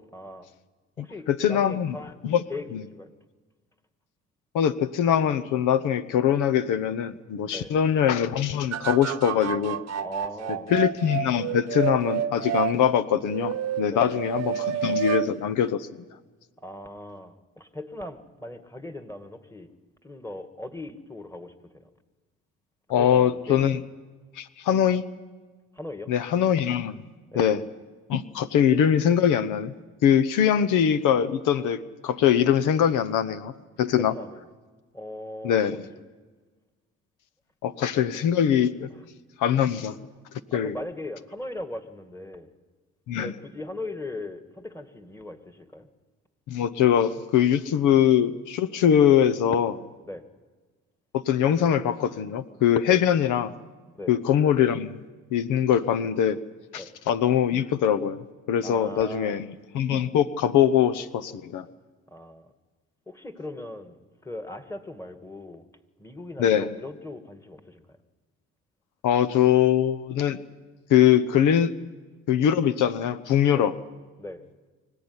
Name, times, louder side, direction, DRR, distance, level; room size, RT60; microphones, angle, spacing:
voice 1, 0.1-0.5 1.0-2.2 2.5-3.1 7.5-7.7 10.0-10.7 13.9-14.2 16.6-19.7 20.0-21.7 22.9-23.8 25.7-26.1 27.3-27.6 34.0-34.4 34.9-35.9 40.5-42.5 43.1-45.9 50.1-50.3 52.9-53.0 53.9-54.1 56.8-56.9 58.6-59.4 62.1-62.5 63.1-65.6 66.0-67.8 73.5-73.7 74.2-74.4, left 1 dB, 10° left, 7 dB, 2.1 m, -39 dB
voice 2, 1.0-1.9 2.2-2.4 2.7-2.8 4.5-9.8 10.7-15.9 22.9-23.8 24.4-25.0 26.1-27.0 27.4-27.6 28.1-29.7 30.0-33.5 33.8-34.1 35.4-35.8 37.6-38.9 39.4-40.0 40.5-40.7 43.1-43.3 46.5-49.8 51.1-53.5 54.1-55.0 55.3-56.4 56.7-59.5 59.7-61.7 66.4-66.7 69.0-70.4 70.9-71.7 72.3-73.7, left 9 dB, 85° left, 14 dB, 0.9 m, -22 dB
sound 1, 8.7-12.8 13.3-15.3 15.7-15.8, right 10 dB, 60° right, 0.8 m, -29 dB
25.0 x 15.0 x 9.8 m, 1.3 s
cardioid pair, 90°, 30 cm